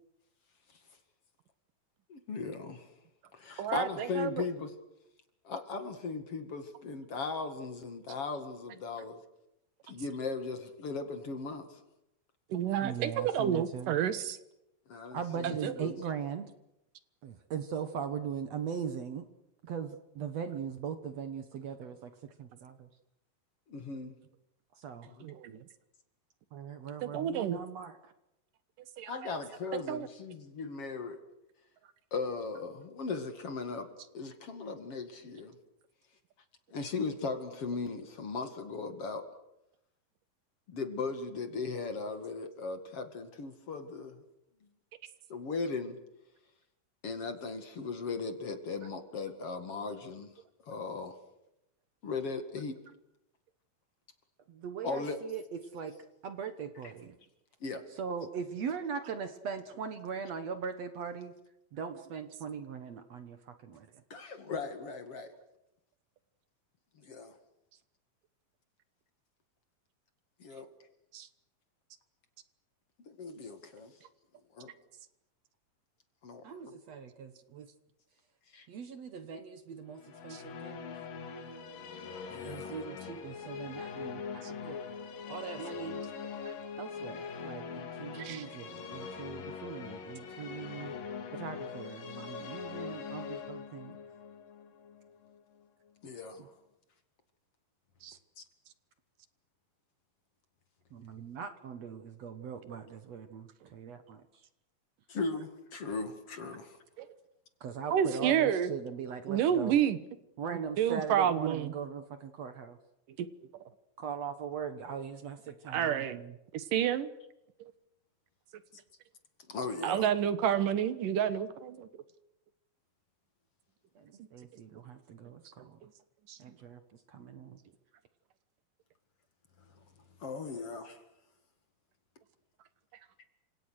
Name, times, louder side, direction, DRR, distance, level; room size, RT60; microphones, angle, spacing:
voice 1, 2.1-2.9 3.3-4.7 5.4-9.2 9.8-11.8 14.9-16.0 23.7-24.2 25.1-25.3 29.1-31.2 32.1-33.9 34.1-35.6 36.7-39.3 40.7-44.2 45.3-46.0 47.0-50.3 50.6-51.2 52.0-52.8 54.8-55.2 57.6-57.8 64.1-65.3 67.0-67.4 70.4-70.7 73.1-73.9 74.5-74.7 76.2-76.8 78.5-78.7 82.3-82.7 88.5-88.7 96.0-96.5 98.4-98.5 105.1-106.8 119.5-120.1 130.2-131.0, left 4 dB, 45° left, 8 dB, 2.8 m, -38 dB
voice 2, 3.6-4.5 12.5-14.4 15.4-15.9 25.2-25.6 27.0-27.6 29.0-29.1 29.7-30.1 71.1-71.3 80.3-80.4 84.4-84.5 86.4-86.5 88.1-88.5 92.2-92.3 98.0-98.2 107.0-107.1 107.9-108.7 109.3-110.0 110.8-111.7 113.2-113.3 115.7-116.2 116.5-117.1 117.6-117.7 119.8-122.0 125.6-125.9 126.3-126.4, right 9 dB, 75° right, 13 dB, 2.8 m, -30 dB
voice 3, 12.8-13.9 15.1-16.5 17.2-19.3 19.6-22.9 24.8-25.1 26.5-28.1 54.5-56.0 56.2-57.1 58.0-61.3 61.7-63.9 76.4-77.7 78.7-80.9 82.4-84.8 85.3-86.1 86.8-91.0 91.3-94.0 100.9-104.4 107.6-109.8 110.4-112.8 114.0-116.4 124.0-125.8 126.4-127.6, right 7 dB, 55° right, 10 dB, 2.2 m, -40 dB
Musical instrument, 79.9-95.4, left 6 dB, 75° left, 3.9 m, -42 dB
30.0 x 26.5 x 6.5 m, 0.85 s
omnidirectional pair, 4.0 m